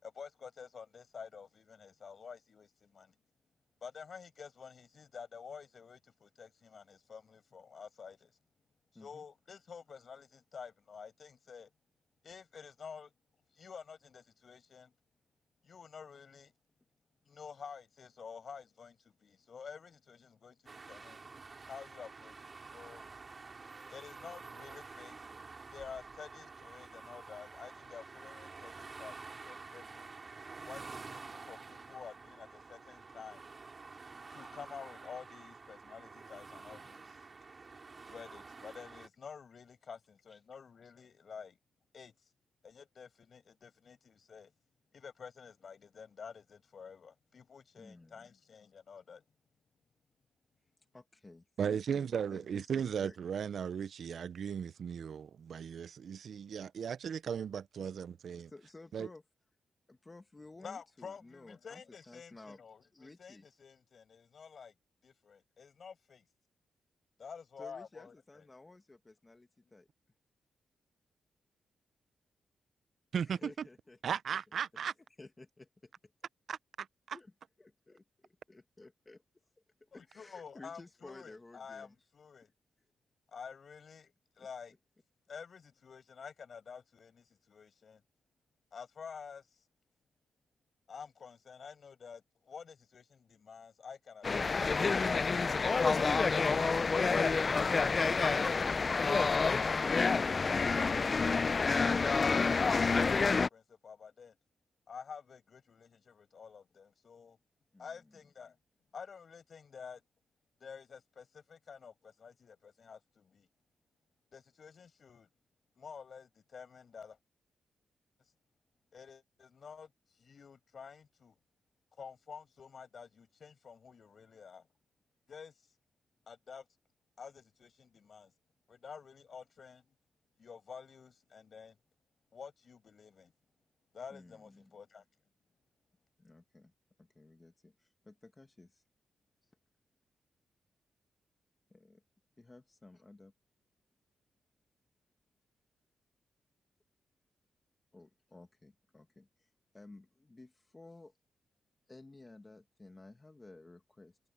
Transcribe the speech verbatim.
a boys' quarters on this side of even his house. Why is he wasting money? But then when he gets one, he sees that the war is a way to protect him and his family from outsiders. So mm-hmm. this whole personality type, you know, I think say, if it is not, you are not in the situation, you will not really know how it is or how it's going to be. So every situation is going to determine how you approach it. So it is not really fixed. There are studies to it and all that. I think they are following studies that what is for people who are doing at a certain time to come out with all these personality types and all these verdicts. But then it's not really casting, so it's not really like it. And yet definitely definitive say if a person is like this, then that is it forever. People change, mm. times change, and all that. Okay. But it seems that it seems that right now, Richie, agreeing with me. Oh, but yes, you see, yeah, you're actually coming back to what I'm saying. So, so like, Prof, Prof, we want now, to Prof, know. We're saying the same now, thing. Oh, we're saying the same thing. It's not like different. It's not fixed. That is why. So, Richie, as a now, what's your personality type? So, I'm fluid. I am fluid. I really like every situation. I can adapt to any situation. As far as I'm concerned, I know that what the situation demands, I can adapt. Yeah. Principal, but then I have a great relationship with all of them. So mm-hmm. I think that I don't really think that there is a specific kind of personality the person has to be. The situation should more or less determine that it is not you trying to conform so much that you change from who you really are. Just adapt as the situation demands without really altering your values and then what you believe in. That is mm. the most important. Okay, okay, we get it. Doctor Cassius, uh, you have some other. Oh, okay, okay. Um, before any other thing, I have a request.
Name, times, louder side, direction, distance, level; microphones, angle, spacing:
voice 1, 0.0-3.1 3.8-8.4 8.9-11.7 12.2-13.1 13.5-14.9 15.6-16.5 17.2-21.4 21.7-23.0 23.9-25.2 25.7-30.1 30.6-30.8 31.1-33.4 34.3-37.2 38.0-41.6 41.9-42.1 42.6-44.5 44.9-49.2 60.6-64.7 65.0-66.2 67.2-68.5 79.9-82.5 83.3-84.7 85.3-88.0 88.7-89.5 90.9-94.8 95.9-98.3 101.1-104.4 104.9-107.4 107.8-108.6 108.9-110.0 110.6-113.5 114.3-115.3 115.8-117.2 118.9-119.9 120.2-121.3 122.0-124.7 125.3-125.7 126.3-126.7 127.2-128.3 128.7-129.9 130.4-131.8 132.3-133.3 133.9-135.0, left 6 dB, 55° left, 6.5 m, -50 dB
sound 1, 20.7-39.1, right 4 dB, 40° right, 6.1 m, -50 dB
voice 2, 47.7-48.3 50.9-53.2 57.8-57.9 58.5-59.2 59.9-63.6 67.6-69.9 73.2-74.4 75.2-75.9 77.1-77.3 77.6-78.0 78.5-79.2 79.8-82.0 84.4-84.5 107.7-108.2 134.1-134.7 136.2-136.7 137.0-138.8 141.7-142.0 142.4-143.3 147.9-149.5 149.7-151.1 151.9-154.2, left 2 dB, 25° left, 1.7 m, -55 dB
voice 3, 51.6-58.5 58.9-59.1 73.1-73.7 74.0-74.9 76.5-77.2, right 7 dB, 65° right, 0.4 m, -36 dB
sound 2, 94.2-103.5, left 4 dB, 40° left, 0.3 m, -28 dB
cardioid pair, 95°, 0 cm